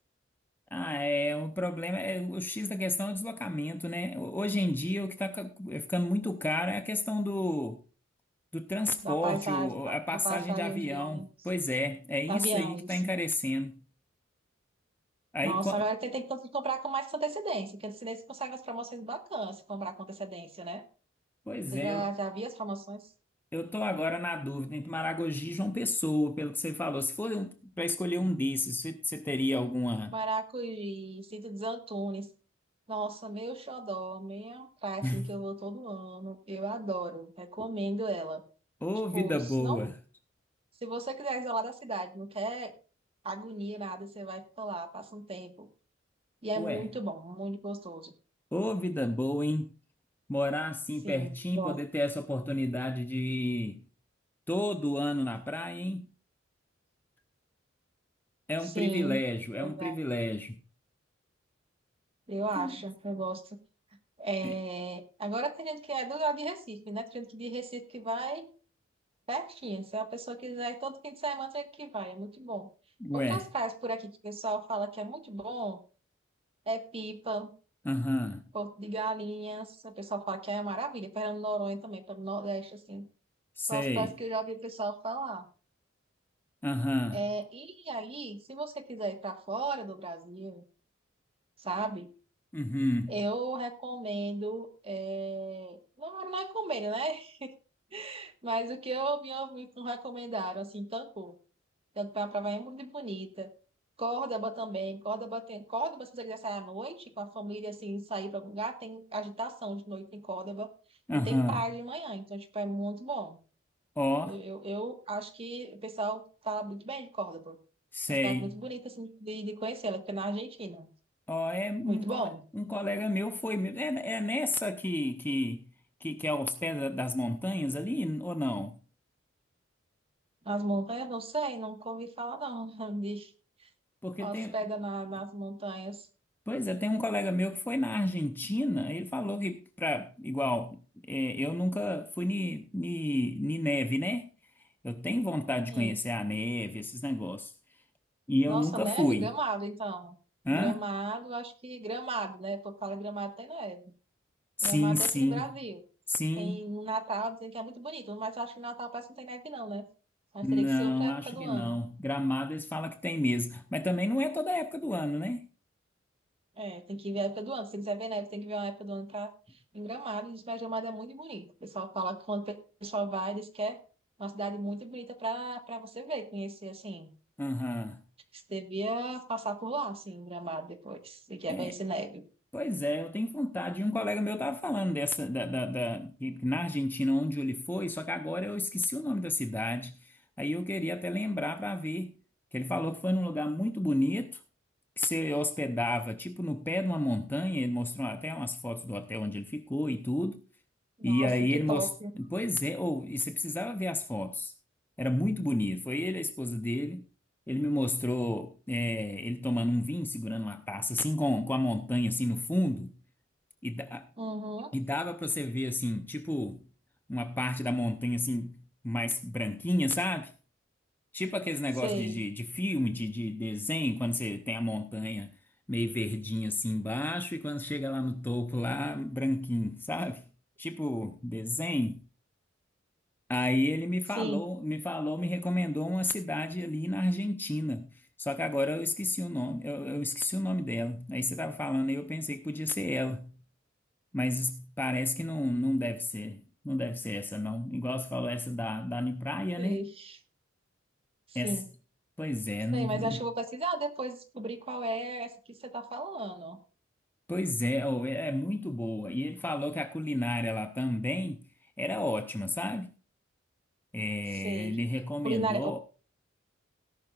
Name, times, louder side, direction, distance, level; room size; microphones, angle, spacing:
voice 1, 0.7-7.8 8.5-13.8 15.3-15.8 21.5-22.1 23.5-30.2 35.0-35.3 38.8-39.9 46.6-46.8 48.5-49.7 50.3-53.8 54.5-56.1 58.5-60.6 62.6-62.7 64.4-64.5 73.0-73.5 77.8-78.4 83.6-84.1 86.6-87.2 92.5-93.1 111.1-111.7 114.0-114.4 117.9-118.6 121.3-122.3 122.5-125.7 126.0-128.8 134.0-134.5 136.5-140.8 141.1-144.3 144.8-147.5 148.3-149.3 150.4-150.9 154.6-155.5 156.1-156.6 160.4-165.5 177.4-178.0 181.5-181.7 182.5-192.2 192.5-194.4 195.0-200.4 201.0-201.9 202.2-204.5 205.0-207.0 207.5-212.9 213.6-214.1 214.7-216.6 217.1-218.6 218.8-220.3 221.1-225.3 225.7-230.3 230.6-232.0 233.3-237.9 238.2-243.4 244.1-249.8 251.3-251.6 252.2-253.2 257.3-261.5 261.8-262.9 263.9-265.8, left 1 dB, 10° left, 0.7 m, -31 dB
voice 2, 9.0-11.3 12.3-13.0 15.4-20.8 21.7-23.1 30.1-32.3 32.9-38.4 39.1-39.8 40.8-42.7 43.2-45.7 46.4-48.1 51.0-51.8 58.6-59.2 59.6-60.0 62.3-63.6 64.2-68.5 69.3-72.7 73.1-75.8 76.7-77.5 78.5-83.1 83.6-85.4 87.1-90.6 91.6-92.1 93.1-97.5 97.9-101.3 102.0-103.5 104.0-110.7 111.1-113.4 114.2-117.6 118.1-120.9 121.9-122.4 130.4-133.3 133.6-133.7 134.2-136.1 145.7-146.0 148.5-150.2 150.5-153.8 154.6-155.8 156.4-159.9 160.3-161.8 166.6-169.3 169.7-172.6 172.8-173.8 174.2-177.1 178.3-182.2 201.0-201.3 201.7-202.1 214.2-214.7 221.8-222.2 234.1-234.4 249.6-250.2 251.3-251.7 252.7-256.6 264.4-264.8 265.2-265.8, right 2 dB, 30° right, 1.5 m, -35 dB
17.5 x 11.5 x 2.4 m
head